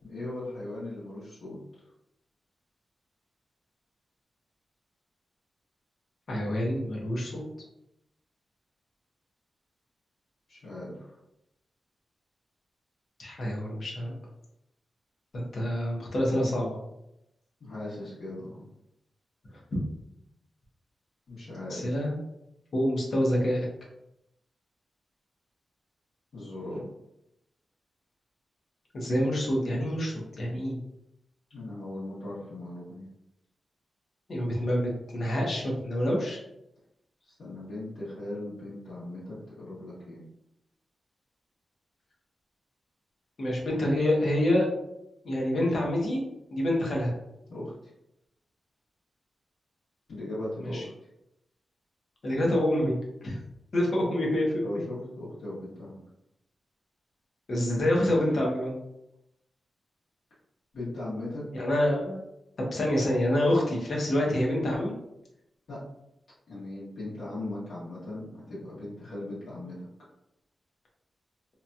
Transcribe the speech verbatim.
ايه هو الحيوان اللي ملوش صوت؟ حيوان ملوش صوت. مش عارف. حيوان مش عارف. ده انت مختار أسئلة صعبة. حاسس كده. مش عارف. أسئلة فوق مستوى ذكائك. الزرافة. ازاي ملوش صوت؟ يعني ايه ملوش صوت؟ يعني ايه؟ انا اول مرة اعرف المعلومة دي. يعني ما بت- ما بتنهاش، ما بتنونوش. استنى، بنت خال بنت عمتك تقرب لك ايه؟ مش بنت، هي هي يعني بنت عمتي دي بنت خالها. اختي. الإجابة هتبقى ماشي. اختي. دي كده تبقى أمي. تبقى أمي لو مية في المية. شفت اختي او بنت عمك. ازاي أختي وبنت عمي بقى؟ بنت عمتك. يعني أنا، طب ثانية ثانية، أنا أختي في نفس الوقت هي بنت عمي. لا، يعني بنت عمك عامة هتبقى بنت خال بنت عمتك.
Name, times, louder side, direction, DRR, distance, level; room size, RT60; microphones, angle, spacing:
voice 1, 0.0-1.6 10.5-11.2 17.6-18.7 21.3-21.8 26.3-26.9 31.5-33.1 37.3-40.2 47.5-47.9 50.1-50.8 54.6-56.0 60.7-61.6 65.7-65.8 66.5-69.8, left 1 dB, 80° left, -10 dB, 1.3 m, -38 dB
voice 2, 6.3-7.4 13.2-14.1 15.3-16.8 21.7-22.2 22.7-23.7 28.9-30.8 34.3-36.4 43.4-44.7 45.2-46.2 46.5-47.1 50.6-50.8 52.2-53.4 53.7-54.8 57.5-58.7 61.5-62.2 62.6-64.9, left 1 dB, 55° left, -2 dB, 0.9 m, -27 dB
2.9 x 2.3 x 2.6 m, 0.85 s
wide cardioid pair, 115°, 0 cm